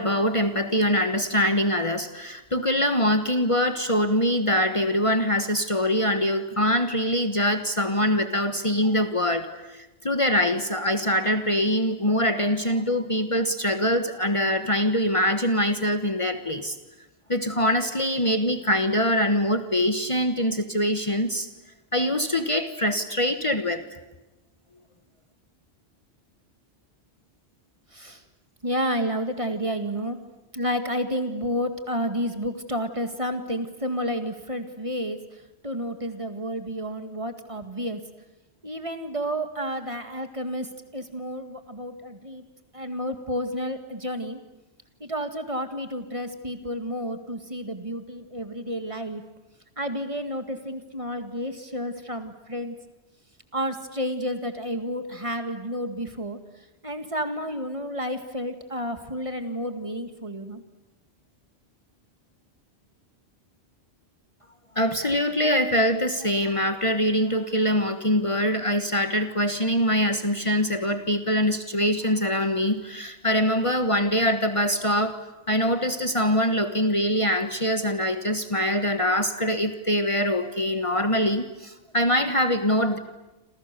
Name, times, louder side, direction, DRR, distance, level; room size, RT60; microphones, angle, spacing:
voice 1, 0.0-16.7 17.3-21.5 21.9-23.8 64.7-75.2 75.5-83.0, equal, 30° left, 8 dB, 1.3 m, -23 dB
voice 2, 28.6-30.2 30.5-35.2 35.6-38.0 38.6-42.4 42.7-44.4 45.0-49.2 49.8-52.8 53.5-56.4 56.8-60.6, equal, 30° right, 8 dB, 2.0 m, -30 dB
28.0 x 28.0 x 6.8 m, 1.0 s
omnidirectional pair, 1.1 m